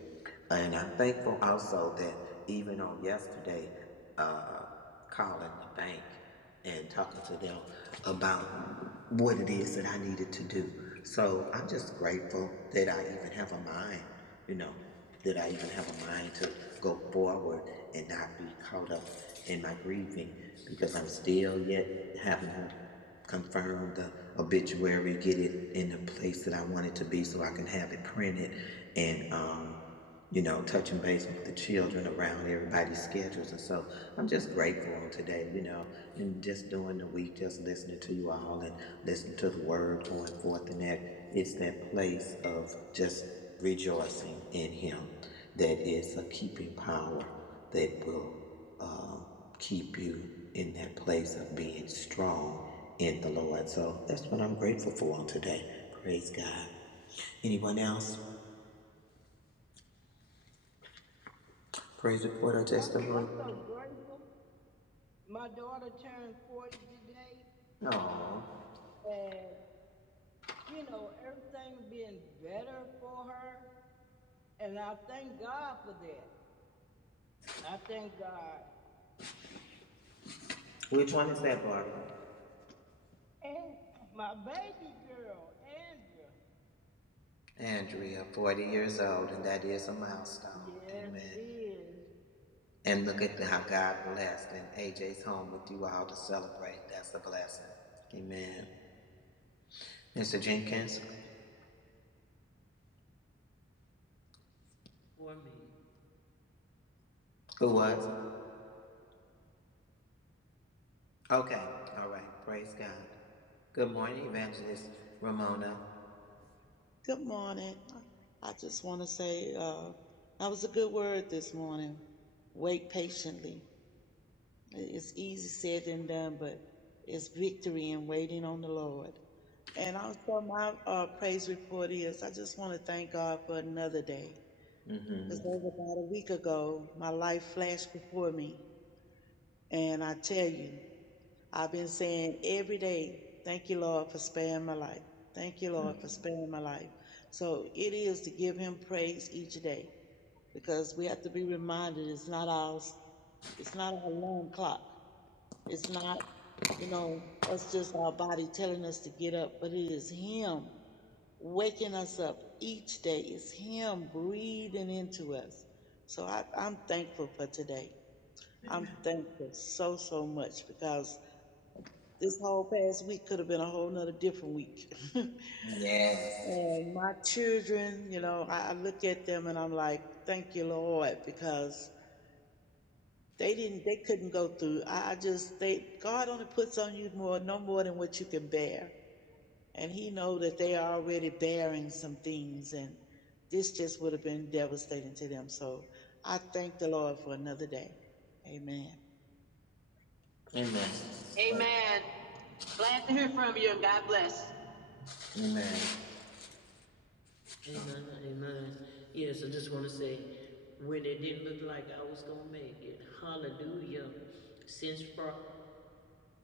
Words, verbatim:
And I'm thankful also that even on yesterday, uh, calling the bank and talking to them about what it is that I needed to do. So I'm just grateful that I even have a mind, you know, that I even have a mind to go forward and not be caught up in my grieving, because I'm still yet having to confirm the obituary, get it in the place that I want it to be so I can have it printed, and um, you know, touching base with the children around everybody's schedules. And so I'm just grateful on today, you know, and just during the week, just listening to you all and listening to the word going forth, and that it's that place of just rejoicing in him that is a keeping power that will uh, keep you in that place of being strong in the Lord. So that's what I'm grateful for on today. Praise God. Anyone else? Praise report or testimony? I'm so grateful. My daughter turned forty today. No. And, you know, everything being better for her. And I thank God for that. I thank God. Which one is that, Barbara? And my baby girl, Andrea. Andrea, forty years old, and that is a milestone. Yes, amen. It is. And look at how God blessed, and A J's home with you all to celebrate. That's a blessing. Amen. Mister Jenkins? For me. Who was? Okay, all right. Praise God. Good morning, Evangelist Ramona. Good morning. I just want to say uh, that was a good word this morning. Wait patiently. It's easy said than done, but it's victory in waiting on the Lord. And also my uh, praise report is, I just want to thank God for another day. Mm-hmm. Because over about a week ago, my life flashed before me. And I tell you, I've been saying every day, thank you, Lord, for sparing my life. Thank you, Lord, mm-hmm. for sparing my life. So it is to give him praise each day. Because we have to be reminded it's not ours, it's not our alarm clock. It's not, you know, us just our body telling us to get up, but it is him waking us up each day. It's him breathing into us. So I, I'm thankful for today. I'm thankful so, so much, because this whole past week could have been a whole nother different week. Yes. And my children, you know, I, I look at them and I'm like, thank you, Lord, because they didn't, they couldn't go through. I, I just, they, God only puts on you more, no more than what you can bear. And he know that they are already bearing some things, and this just would have been devastating to them. So I thank the Lord for another day. Amen. Amen. Amen. Glad to hear from you, and God bless. Amen. Amen. Amen. Yes, I just want to say, when it didn't look like I was going to make it, hallelujah, since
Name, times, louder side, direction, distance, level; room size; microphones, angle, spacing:
voice 1, 0.2-2.1 2.5-3.8 4.2-4.7 5.1-6.0 6.6-14.1 14.5-14.8 15.2-21.8 22.1-22.7 23.3-29.8 30.3-41.0 41.3-42.7 42.9-43.2 43.6-47.3 47.7-48.3 48.8-49.2 49.6-50.3 50.5-52.6 53.0-56.7 57.1-58.2 60.8-60.9 61.7-63.3 67.8-68.4 70.4-70.6 77.4-77.7 79.2-79.8 80.2-82.0 87.6-90.7 91.0-91.4 92.8-97.7 98.1-98.7 99.7-101.0 107.6-108.1 111.3-113.1 113.7-114.9 115.2-115.8 129.7-129.8 134.9-135.4 145.8-145.9 153.4-153.8 156.6-156.7 157.4-157.5 168.6-169.0 171.8-171.9 175.6-176.5 200.5-201.6 202.7-202.9 205.1-206.0 206.4-206.5 207.5-207.9, left 2 dB, 55° left, 2.0 m, -35 dB
voice 2, 62.8-64.3 65.3-67.5 69.0-69.6 70.7-73.7 74.6-76.3 77.6-78.7 83.4-86.3 90.5-92.0, right 1 dB, 5° right, 1.5 m, -46 dB
voice 3, 105.2-105.6 207.6-210.5 210.8-215.3, equal, 75° left, 3.2 m, -42 dB
voice 4, 117.0-118.1 118.4-119.9 120.4-122.0 122.5-123.6 124.7-126.6 127.1-129.1 129.8-134.4 135.3-138.6 139.7-140.8 141.5-143.2 143.4-145.0 145.3-149.9 150.6-152.9 153.6-154.8 155.7-156.2 156.8-160.7 161.4-165.5 166.1-167.9 168.4-171.2 172.2-175.9 176.4-181.9 183.4-188.9 189.7-193.0 193.5-197.9 198.4-199.0, left 2 dB, 25° left, 0.6 m, -37 dB
voice 5, 201.3-202.1 202.4-204.7 205.0-205.1, right 5 dB, 55° right, 0.9 m, -31 dB
30.0 x 28.5 x 6.4 m
head